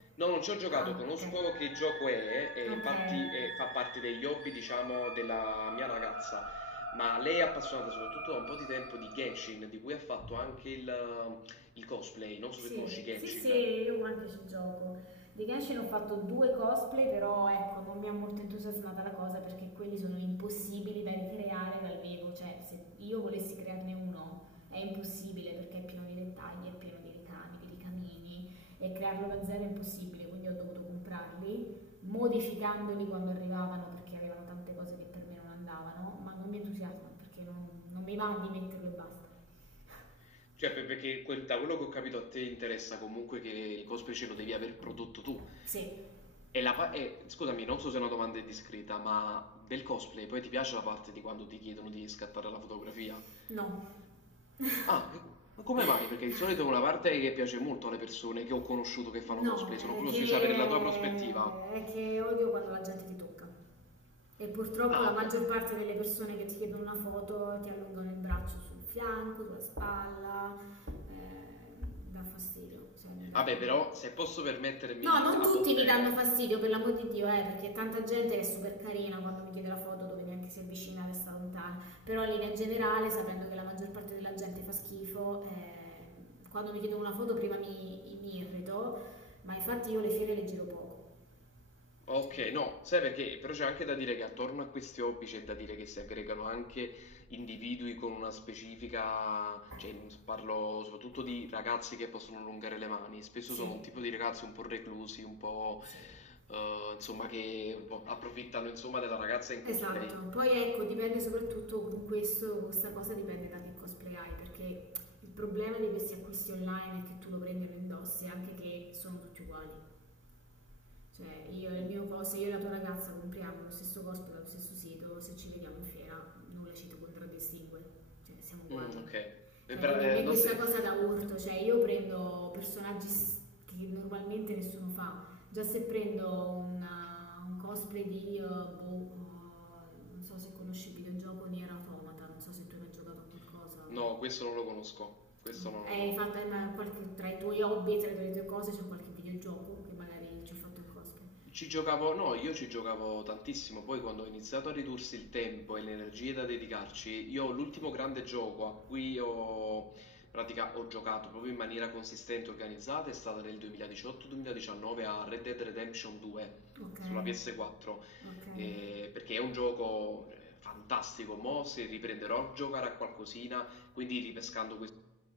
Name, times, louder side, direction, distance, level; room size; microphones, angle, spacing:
voice 1, 0.2-13.6 40.3-45.7 46.5-53.5 54.9-61.6 64.9-65.2 73.2-76.1 92.1-110.2 121.7-121.9 128.7-129.4 129.7-130.6 143.9-145.2 145.4-146.1 151.4-166.6 167.0-174.9, left 3 dB, 35° left, 0.5 m, -37 dB
sound 1, 1.4-9.5, right 1 dB, 65° right, 1.0 m, -42 dB
voice 2, 2.6-3.2 12.7-12.9 13.2-15.0 15.3-22.6 23.0-24.4 24.7-28.5 28.8-31.7 32.0-37.1 37.4-39.1 39.9-40.0 45.7-45.9 53.5-53.8 54.6-54.9 55.8-56.0 56.3-56.5 59.2-63.5 64.4-73.4 75.0-86.2 86.5-89.1 89.4-90.9 99.7-99.8 103.6-103.7 105.9-106.0 109.6-114.8 115.2-119.8 121.2-127.8 128.3-129.0 129.7-133.2 133.7-135.2 135.5-143.2 143.5-144.0 145.5-151.1 166.7-167.3 168.2-168.7, equal, 80° right, 1.7 m, -37 dB
10.0 x 9.5 x 7.9 m
head